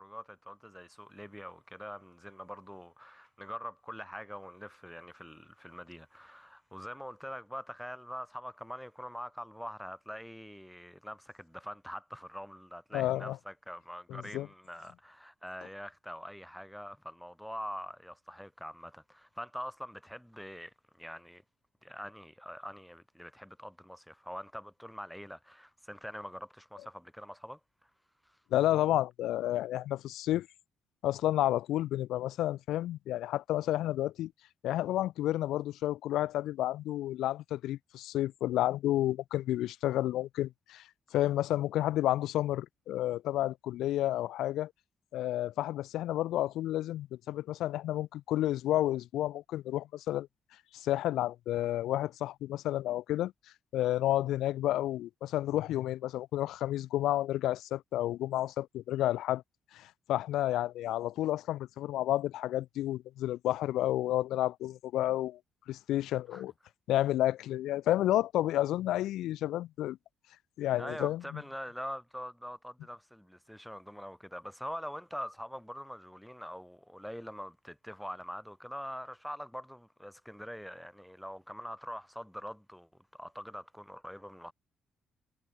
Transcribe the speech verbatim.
خروجات انت قلت زي سوق ليبيا وكده، نزلنا برضو نجرب كل حاجة ونلف يعني في ال- في المدينة. وزي ما قلت لك بقى، تخيل بقى اصحابك كمان يكونوا معاك على البحر، هتلاقي نفسك اتدفنت حتى في الرمل، هتلاقي اه نفسك مأجرين بالظبط. آه، آه، يخت او اي حاجة، فالموضوع يستحق عامة. فانت اصلا بتحب يعني انهي انهي اللي بتحب تقضي المصيف؟ هو انت بتقول مع العيلة، بس انت يعني ما جربتش مصيف قبل كده مع اصحابك؟ لا لا طبعا، ده يعني احنا في الصيف اصلا على طول بنبقى مثلا فاهم، يعني حتى مثلا احنا دلوقتي، يعني احنا طبعا كبرنا برضو شويه، وكل واحد ساعات بيبقى عنده اللي عنده تدريب في الصيف، واللي عنده ممكن بيبقى يشتغل، ممكن فاهم مثلا ممكن حد يبقى عنده سمر آه، تبع الكليه او حاجه. آه، فاحنا بس احنا برضو على طول لازم بنثبت مثلا ان احنا ممكن كل اسبوع واسبوع ممكن نروح مثلا الساحل عند آه، واحد صاحبي مثلا او كده. آه، نقعد هناك بقى، ومثلا نروح يومين، مثلا ممكن نروح خميس جمعة ونرجع السبت، أو جمعة وسبت ونرجع الحد. فاحنا يعني على طول أصلا بنسافر مع بعض الحاجات دي، وننزل البحر بقى ونقعد نلعب دومينو بقى وبلاي ستيشن، ونعمل أكل، يعني فاهم اللي هو الطبيعي، أظن أي شباب يعني ايوه فاهم. بتعمل، لا بتقعد بقى وتقضي نفس البلاي ستيشن والدومينو وكده. بس هو لو انت اصحابك برضو مشغولين او قليل لما بتتفقوا على ميعاد وكده، ارشح لك برضو اسكندريه. يعني لو كمان هتروح صد رد، واعتقد هتكون قريبه من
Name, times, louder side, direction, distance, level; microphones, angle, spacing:
voice 1, 0.0-21.4 21.8-27.9 28.2-28.4 66.3-66.4 70.7-84.5, equal, ahead, 0.6 m, -44 dB
voice 2, 12.9-13.4 14.1-14.5 28.5-30.5 31.0-34.3 34.6-40.8 41.1-44.7 45.1-50.3 50.7-53.3 53.7-59.4 59.7-65.4 65.7-66.5 66.9-70.0 70.6-71.4, left 14 dB, 85° left, 0.8 m, -31 dB
cardioid pair, 90°, 0 cm